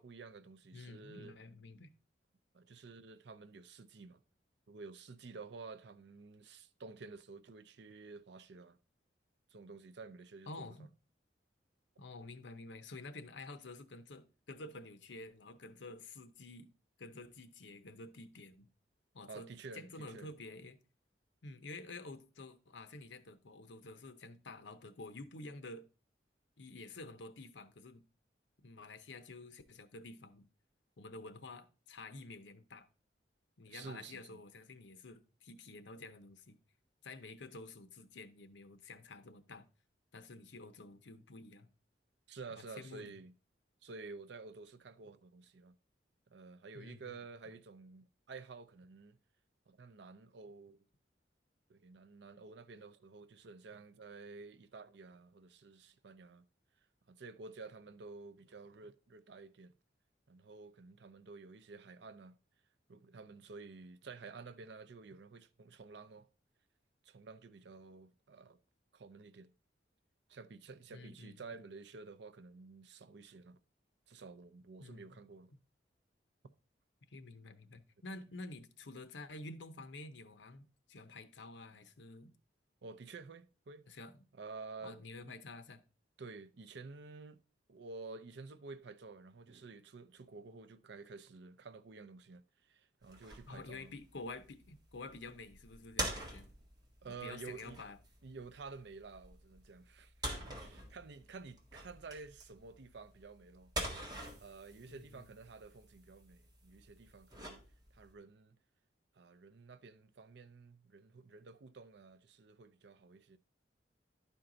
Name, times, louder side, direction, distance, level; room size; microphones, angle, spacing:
voice 1, 0.0-1.4 2.5-4.2 4.7-8.8 9.5-10.7 19.2-20.3 33.7-34.4 42.3-43.4 43.8-45.8 46.3-49.2 49.7-50.8 51.7-56.4 57.1-59.7 60.3-62.4 62.9-66.3 67.0-68.6 68.9-69.5 70.3-73.6 74.1-75.5 82.8-83.8 84.3-85.4 86.2-87.4 87.7-93.9 97.0-97.8 98.2-100.1 100.4-103.7 104.4-107.6 107.9-108.6 109.2-113.4, right 4 dB, 70° right, 0.5 m, -51 dB
voice 2, 0.7-1.9 10.5-10.9 12.0-16.7 17.0-18.7 19.1-20.8 21.4-25.9 26.6-28.0 28.6-30.5 31.0-32.9 33.6-36.6 37.0-39.7 40.1-41.7 42.5-43.1 46.7-47.2 47.5-47.6 70.9-71.6 74.8-75.2 77.1-82.3 83.9-84.3 84.8-85.8 93.5-96.5 97.1-98.0 100.3-100.7 104.9-105.3, left 2 dB, 80° left, 0.7 m, -50 dB
sound 1, 93.0-108.1, right 1 dB, 25° right, 1.7 m, -46 dB
11.5 x 4.5 x 3.8 m
head